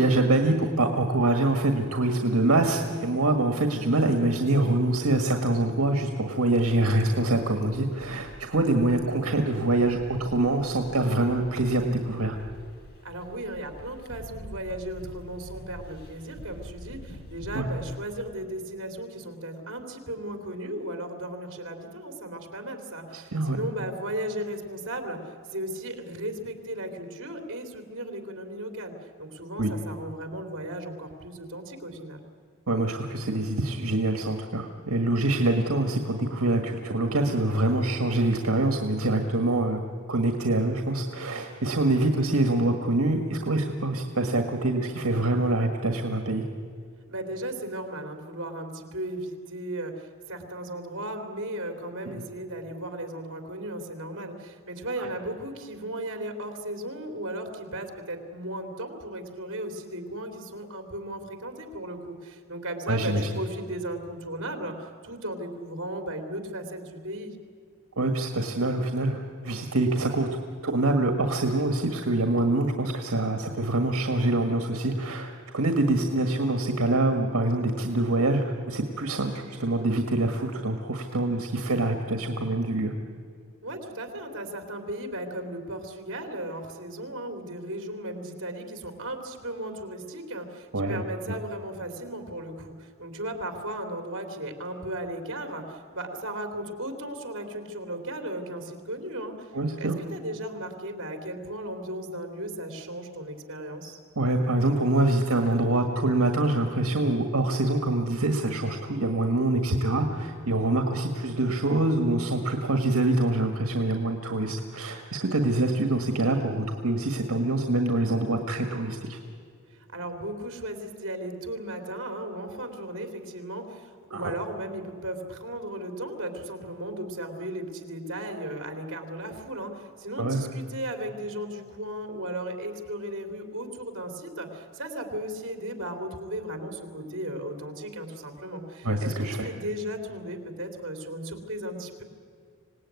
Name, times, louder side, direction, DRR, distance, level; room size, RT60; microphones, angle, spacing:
voice 1, 0.0-12.4 17.5-17.7 23.1-23.6 29.6-29.7 32.7-39.8 40.1-46.5 52.1-52.2 55.0-55.1 62.9-63.3 68.0-70.3 70.6-82.9 90.7-91.1 99.5-100.0 104.2-119.2 124.1-124.3 130.2-130.5 138.8-139.5, right 2 dB, 80° right, 5 dB, 1.7 m, -25 dB
sound 1, 6.4-18.0, equal, 50° left, 3.6 m, -46 dB
voice 2, 13.0-28.9 29.2-32.3 47.1-67.4 83.6-99.5 99.8-104.0 119.9-142.0, right 1 dB, 60° right, 6 dB, 3.2 m, -36 dB
26.5 x 18.0 x 9.6 m, 2.2 s
head